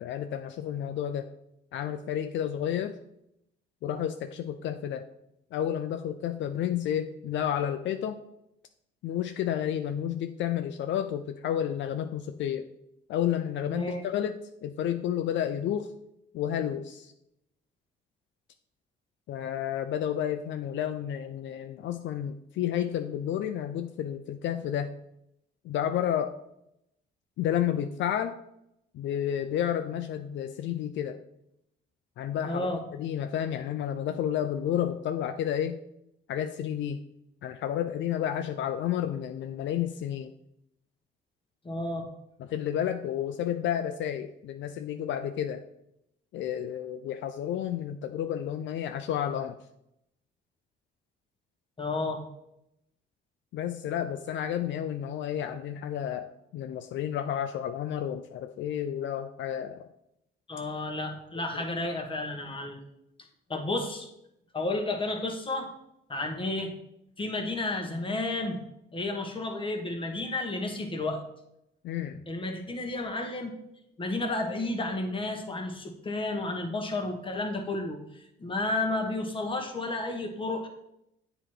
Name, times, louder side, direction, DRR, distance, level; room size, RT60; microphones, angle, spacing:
voice 1, 0.0-1.3 1.7-3.0 3.8-5.1 5.5-8.2 9.0-12.7 13.1-15.9 16.3-17.1 19.3-24.9 25.6-26.4 27.4-28.4 28.9-31.2 32.2-35.8 36.3-37.0 37.4-40.3 42.4-45.6 46.3-49.6 53.5-59.9 61.5-61.6 71.8-72.2, left 10 dB, 70° left, 8 dB, 0.4 m, -31 dB
voice 2, 13.7-14.0 32.4-32.8 41.6-42.1 51.8-52.2 60.5-62.8 63.5-64.1 64.5-65.7 66.1-66.7 67.2-68.6 68.9-71.2 72.3-73.5 74.0-80.7, left 2 dB, 25° left, 3 dB, 1.3 m, -32 dB
7.9 x 3.0 x 4.8 m, 0.80 s
cardioid pair, 90°, 20 cm